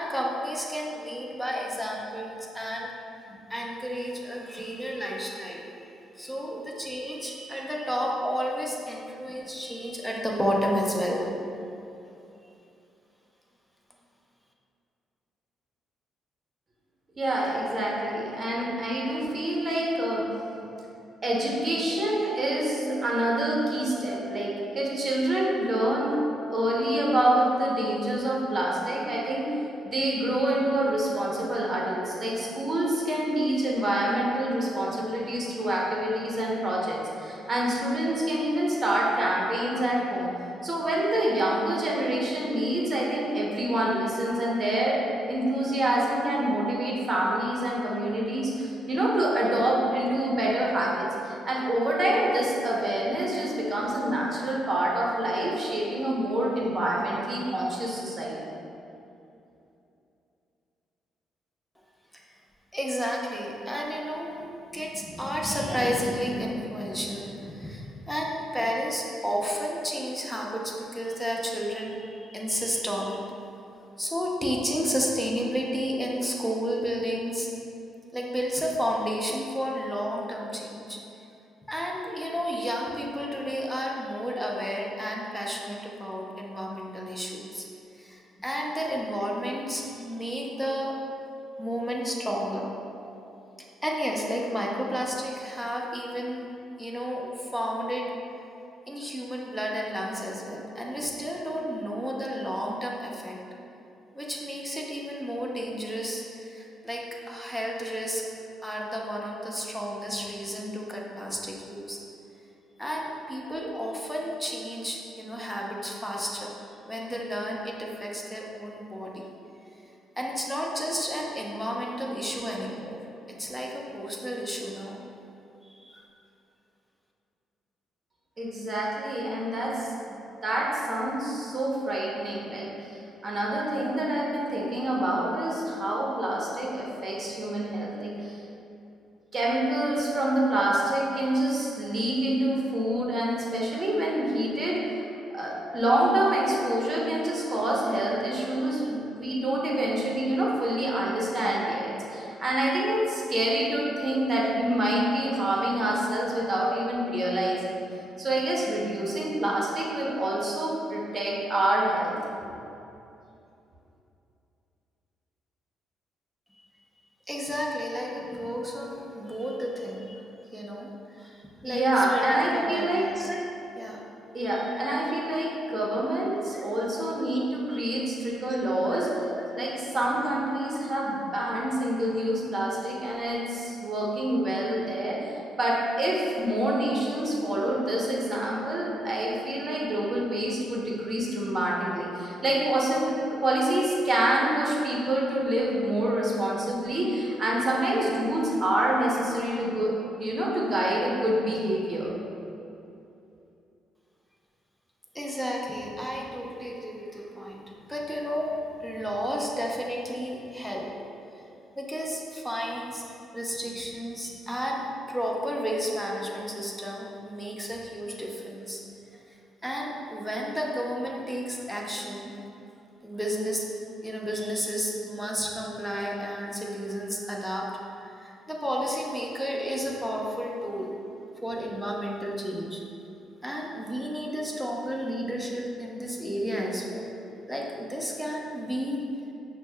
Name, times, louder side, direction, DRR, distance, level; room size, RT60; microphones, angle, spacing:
voice 1, 0.0-2.9 3.3-5.9 6.1-11.2 62.7-64.5 64.7-73.2 74.0-77.5 78.1-81.0 81.7-87.7 88.0-91.0 91.6-92.7 93.0-93.1 93.8-96.5 96.8-98.1 98.9-103.4 104.1-108.2 108.6-112.0 112.8-116.5 116.8-119.3 120.2-123.1 123.4-125.0 125.6-126.1 167.3-170.2 170.5-171.8 172.1-173.4 173.8-174.0 174.9-175.0 176.5-176.6 177.3-177.4 177.7-177.8 178.9-179.4 205.1-210.9 211.8-213.0 213.3-218.8 219.6-222.3 223.0-223.6 224.0-230.9 231.4-232.8 233.4-237.1 237.5-239.0, equal, ahead, -2 dB, 0.5 m, -32 dB
voice 2, 17.2-20.3 21.2-26.2 26.5-29.5 29.8-40.4 40.6-58.5 128.4-130.2 130.4-138.4 139.3-145.1 145.3-157.8 158.2-162.1 162.4-162.5 171.6-173.1 174.3-179.1 179.5-202.1, right 1 dB, 35° right, -3 dB, 0.8 m, -27 dB
5.9 x 2.1 x 2.2 m, 2.7 s
cardioid pair, 90°, 0 cm